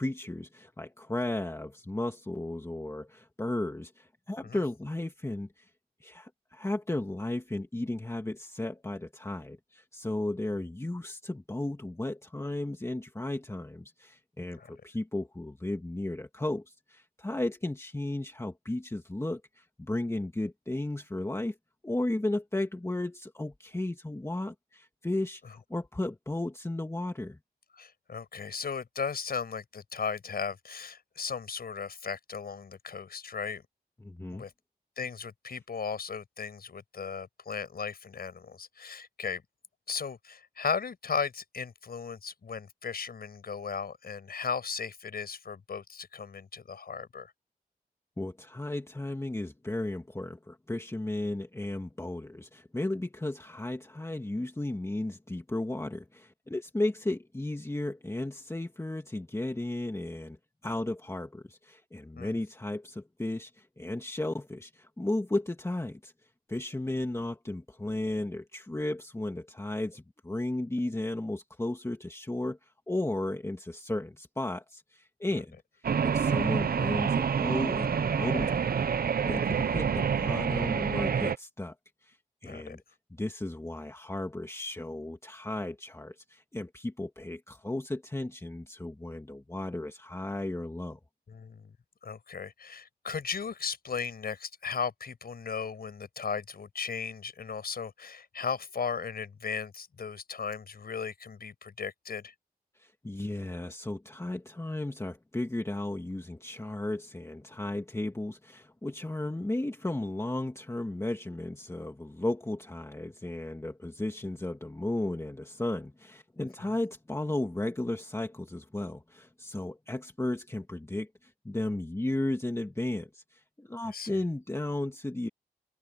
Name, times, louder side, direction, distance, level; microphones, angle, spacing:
voice 1, 0.0-5.7 6.0-21.6 21.8-27.4 34.0-34.5 48.2-78.9 79.3-81.7 82.0-82.8 83.1-91.0 102.7-125.3, left 1 dB, 15° left, 2.1 m, -34 dB
voice 2, 27.8-33.6 34.3-34.5 35.0-39.4 39.9-47.3 62.2-62.3 82.5-82.8 91.3-91.7 92.0-102.3 116.7-116.8 123.8-124.1, left 6 dB, 75° left, 5.9 m, -36 dB
sound 1, 75.8-81.4, right 7 dB, 70° right, 0.8 m, -27 dB
wide cardioid pair, 85°, 16 cm